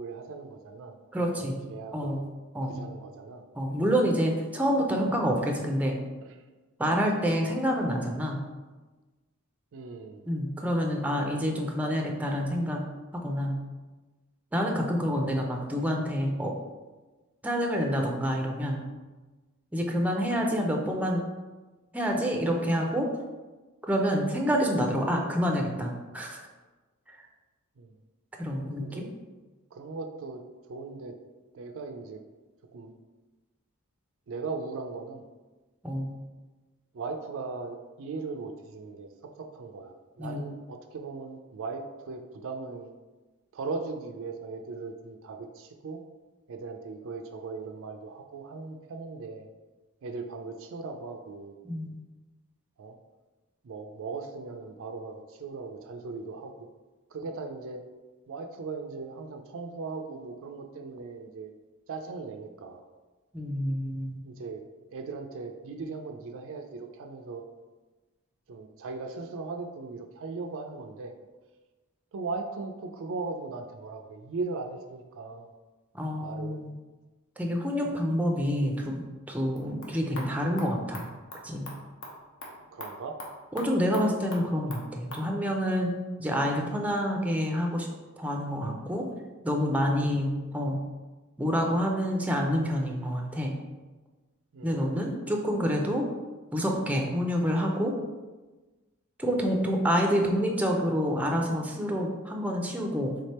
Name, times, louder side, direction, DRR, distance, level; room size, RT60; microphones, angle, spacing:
voice 1, 0.0-0.9 1.4-2.3 2.7-3.5 6.2-6.4 9.7-10.3 27.8-27.9 28.8-29.1 29.7-30.4 30.7-31.2 31.5-32.2 32.7-32.9 34.3-35.2 36.9-42.9 43.5-46.0 46.5-49.5 50.0-51.5 52.8-53.0 53.6-56.5 57.1-57.8 58.3-61.5 61.9-62.8 64.2-64.6 64.9-67.4 68.5-71.1 72.1-75.5 76.2-76.6 82.7-83.2 90.0-90.2 94.5-94.8 99.2-99.3, right 4 dB, 65° right, 5 dB, 0.4 m, -38 dB
voice 2, 1.1-1.6 1.9-2.2 2.5-2.8 3.6-6.0 6.8-8.4 10.3-12.9 13.1-13.6 14.5-16.5 17.4-18.9 19.7-21.2 21.9-23.1 23.9-26.4 27.1-27.2 28.4-29.1 35.8-36.1 40.2-40.5 51.6-52.0 63.3-64.2 75.9-76.7 77.4-81.0 81.4-81.7 83.5-85.9 86.2-87.9 88.2-89.1 89.4-90.8 91.4-93.6 94.6-96.1 96.5-98.0 99.2-103.1, equal, 5° right, 1 dB, 0.5 m, -28 dB
sound 1, 79.4-85.3, left 1 dB, 60° left, 0.9 m, -44 dB
3.5 x 3.4 x 4.2 m, 1.2 s
head